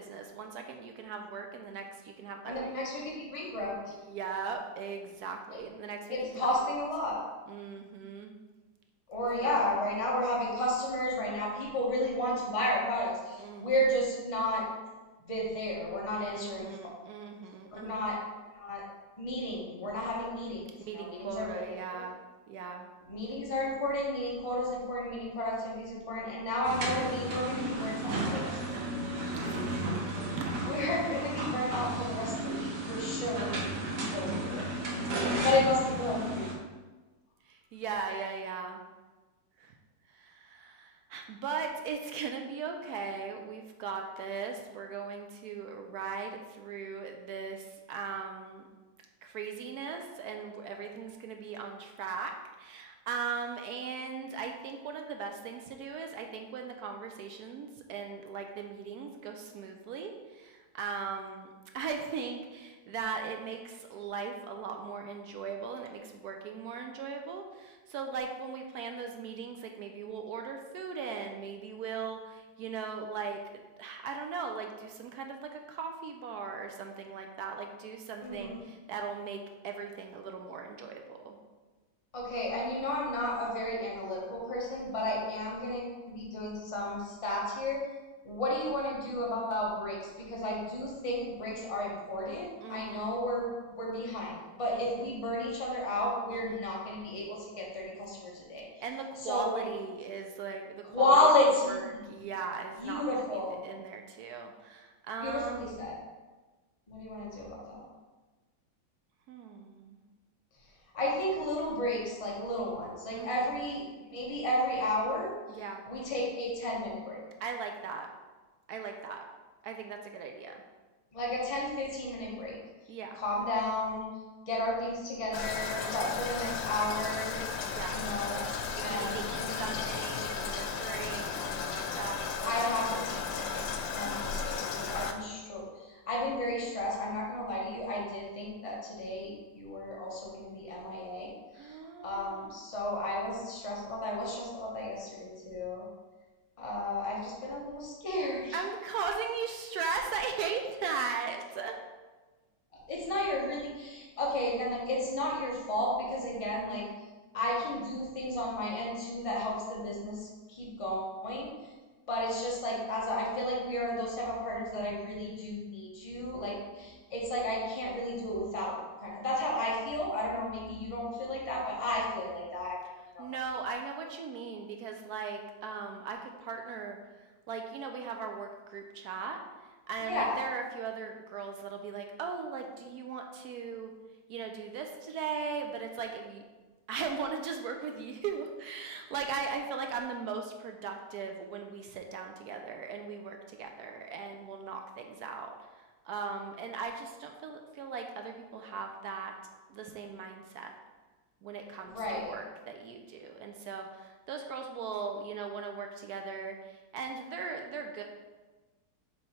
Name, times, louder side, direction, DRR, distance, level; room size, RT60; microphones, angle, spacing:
voice 1, 0.0-2.7 3.9-6.5 7.5-8.3 9.4-9.7 13.4-13.7 16.1-18.0 20.8-22.2 22.5-22.9 29.4-29.7 30.4-30.5 37.5-38.8 39.6-39.7 40.1-48.6 49.2-61.5 61.7-73.4 73.8-81.4 92.6-93.1 94.7-95.1 96.3-96.6 98.8-105.7 109.3-110.0 113.1-113.5 115.5-115.9 117.4-118.1 118.7-119.2 119.6-120.6 122.9-123.2 127.7-128.0 128.8-132.5 134.0-134.2 141.6-142.6 148.5-151.8 173.2-177.0 177.5-179.4 179.9-183.9 184.3-186.4 186.9-199.3 199.7-200.7 201.4-208.0, right 5 dB, 70° right, 4 dB, 0.9 m, -39 dB
voice 2, 2.4-3.9 5.5-5.6 6.1-7.2 9.1-14.6 15.3-16.9 17.7-18.2 18.5-18.8 19.2-20.6 20.9-21.6 21.9-22.0 23.1-28.9 30.6-34.7 35.1-36.5 78.2-78.5 82.1-87.8 88.2-93.5 93.8-98.6 99.2-99.7 100.9-102.0 102.8-103.6 105.2-105.9 106.9-107.8 110.9-113.8 114.1-115.4 115.9-117.2 121.1-122.6 123.2-124.0 124.5-127.4 127.9-128.5 128.8-129.6 132.4-133.6 133.9-141.3 142.0-145.9 146.6-148.6 152.9-156.8 157.3-161.5 162.1-172.8 173.1-173.3 180.0-180.5 201.9-202.3, left 1 dB, 20° left, -4 dB, 0.9 m, -33 dB
sound 1, 26.6-36.5, right 1 dB, 55° right, 1.2 m, -34 dB
Toilet flush, 125.3-135.1, left 6 dB, 90° left, 0.7 m, -35 dB
6.9 x 3.2 x 4.3 m, 1.2 s
omnidirectional pair, 2.1 m